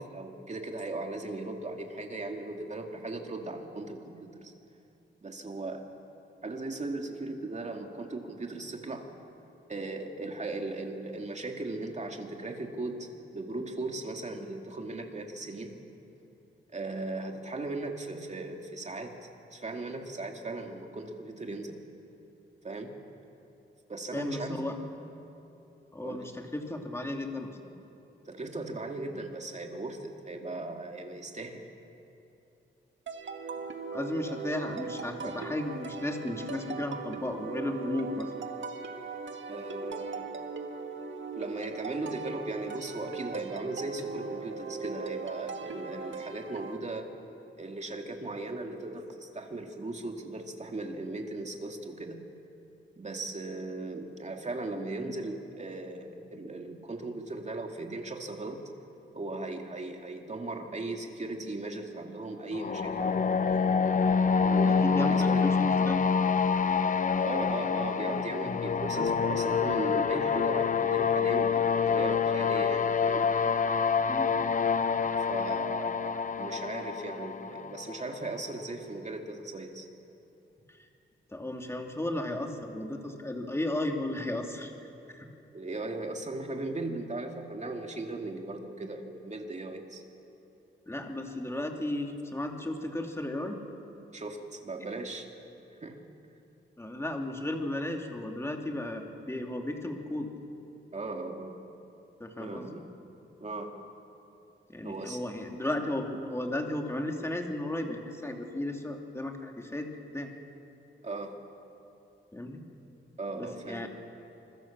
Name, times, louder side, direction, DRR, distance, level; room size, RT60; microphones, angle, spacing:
voice 1, 0.0-4.5 5.2-5.8 6.4-9.1 9.7-15.8 16.7-19.2 19.5-21.8 22.6-23.0 23.9-24.7 26.0-26.2 28.3-31.7 35.2-35.4 39.5-40.3 41.3-47.1 47.6-52.2 53.0-58.7 59.1-63.7 64.5-65.5 67.2-73.3 75.3-79.9 85.5-90.0 94.1-95.3 95.8-96.1 100.9-101.6 102.4-102.9 103.4-103.8 104.8-105.2 111.0-111.4 113.2-113.9, right 2 dB, 35° right, 3 dB, 2.6 m, -37 dB
voice 2, 24.1-24.7 25.9-27.5 33.9-38.3 64.6-66.0 74.1-74.3 81.3-84.7 85.1-85.2 90.9-93.6 96.8-100.3 102.2-102.8 104.7-109.9 110.1-110.3 112.3-112.6 113.4-113.9, left 1 dB, 15° left, 2 dB, 2.5 m, -34 dB
sound 1, 33.1-46.8, right 5 dB, 70° right, 1.8 m, -39 dB
sound 2, 62.5-78.4, left 6 dB, 40° left, 0.7 m, -27 dB
26.0 x 22.0 x 7.4 m, 2.9 s
wide cardioid pair, 110°, 20 cm